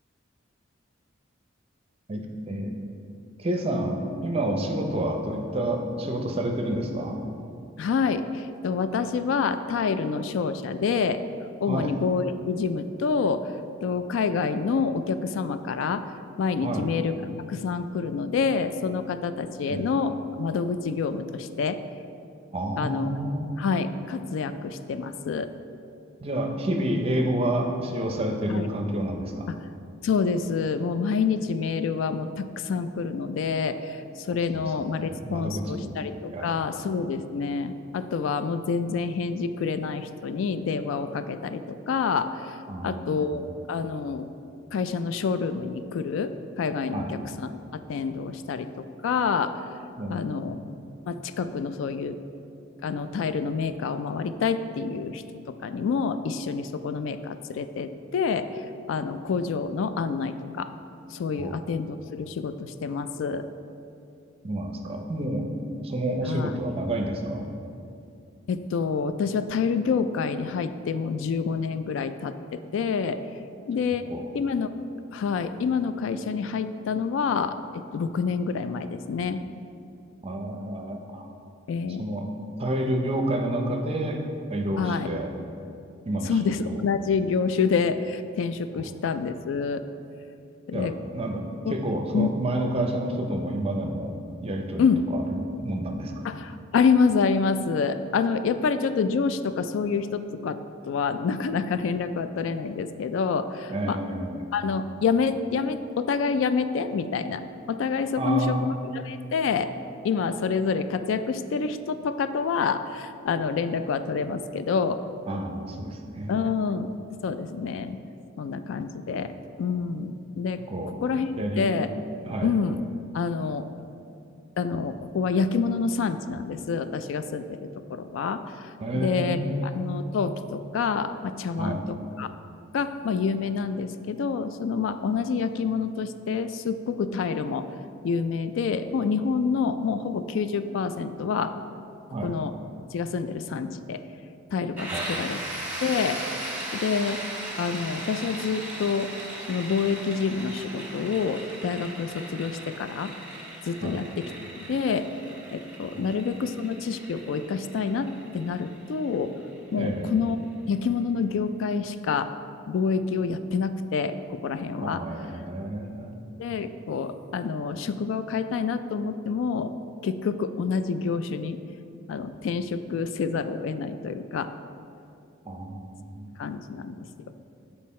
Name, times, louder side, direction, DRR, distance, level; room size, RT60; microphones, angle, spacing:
voice 1, 2.1-2.7 3.4-7.2 11.7-11.9 16.6-16.9 19.7-19.8 22.5-23.5 26.2-29.5 34.5-34.6 35.0-35.9 36.3-36.6 42.7-43.5 46.9-47.1 50.0-50.6 61.4-61.6 64.4-65.5 65.8-67.5 74.1-74.2 80.2-81.2 82.0-82.2 82.6-84.2 84.5-85.3 86.1-86.3 86.6-86.8 88.8-88.9 90.7-94.1 94.4-94.9 95.1-96.3 103.7-104.5 108.2-108.6 115.3-116.3 120.7-120.9 121.4-121.6 122.3-122.5 128.8-129.7 131.6-131.8 142.1-142.3 144.9-145.2 153.8-154.0 155.9-156.1 159.8-160.1 164.8-166.2 175.5-176.3, right 1 dB, 30° right, 3 dB, 0.6 m, -29 dB
voice 2, 7.8-11.2 11.6-13.5 13.8-16.1 16.4-17.1 17.5-21.8 22.8-23.1 23.6-25.5 28.5-28.7 30.0-42.6 42.8-44.3 44.7-49.5 50.1-50.6 51.1-52.2 52.8-60.7 61.1-63.4 66.3-66.5 68.5-73.2 73.7-74.1 74.3-74.7 75.1-79.4 81.7-82.0 84.8-85.1 86.3-89.8 90.7-90.9 91.7-91.8 92.1-92.3 94.8-95.0 96.2-100.6 100.9-104.0 104.5-107.4 107.7-109.7 110.0-115.0 116.3-116.9 117.2-118.0 118.4-119.3 119.6-120.6 120.9-121.3 121.6-121.9 122.4-122.8 123.1-123.7 124.6-129.4 129.6-131.8 132.2-132.3 132.7-137.7 138.0-141.5 142.2-142.5 142.9-144.0 144.5-145.4 145.8-146.2 146.7-147.2 147.6-149.1 149.5-153.1 153.6-155.1 155.5-159.3 159.7-160.4 160.7-162.3 162.7-165.0 166.4-169.7 170.0-171.6 172.1-174.5 176.4-177.1, left 5 dB, 70° left, 11 dB, 0.3 m, -27 dB
sound 1, 144.8-160.4, right 1 dB, 10° right, 1.3 m, -38 dB
7.5 x 4.4 x 4.2 m, 2.5 s
head